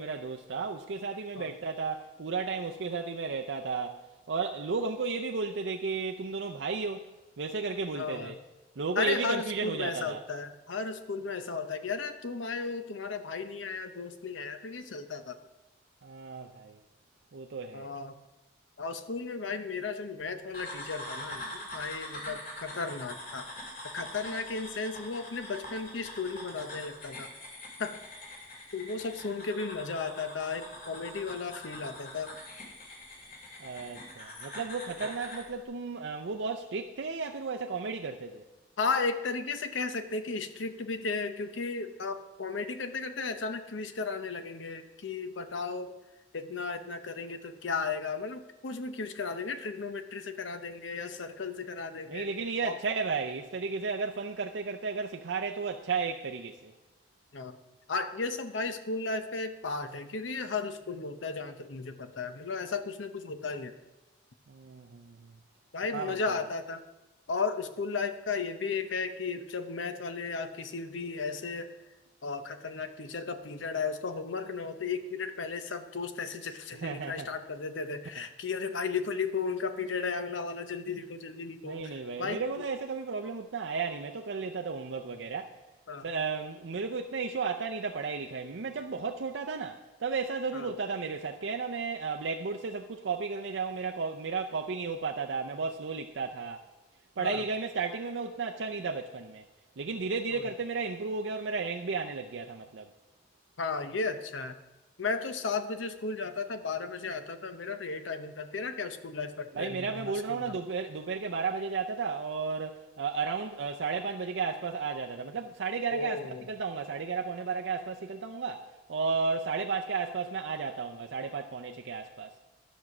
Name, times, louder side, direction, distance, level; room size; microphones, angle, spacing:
voice 1, 0.0-4.0 4.3-7.1 7.4-8.4 8.8-10.2 16.0-16.8 17.3-17.9 33.6-38.4 52.1-56.7 64.5-65.3 65.9-66.2 76.8-77.3 81.6-85.5 86.0-96.6 97.2-99.4 99.8-102.9 109.5-122.3, right 4 dB, 80° right, 0.5 m, -33 dB
voice 2, 7.9-8.4 9.0-15.4 17.7-18.2 18.8-23.5 23.9-27.3 27.8-28.0 28.7-32.3 38.8-45.9 46.3-52.3 52.6-52.8 57.3-57.6 57.9-63.7 65.7-66.8 67.3-71.7 72.2-82.4 85.9-86.1 90.5-90.7 97.2-97.4 100.3-100.4 103.6-104.6 105.0-110.5 115.9-116.5, left 4 dB, 85° left, 0.8 m, -35 dB
sound 1, 20.5-35.5, left 1 dB, 50° left, 2.5 m, -44 dB
12.0 x 6.2 x 6.0 m
head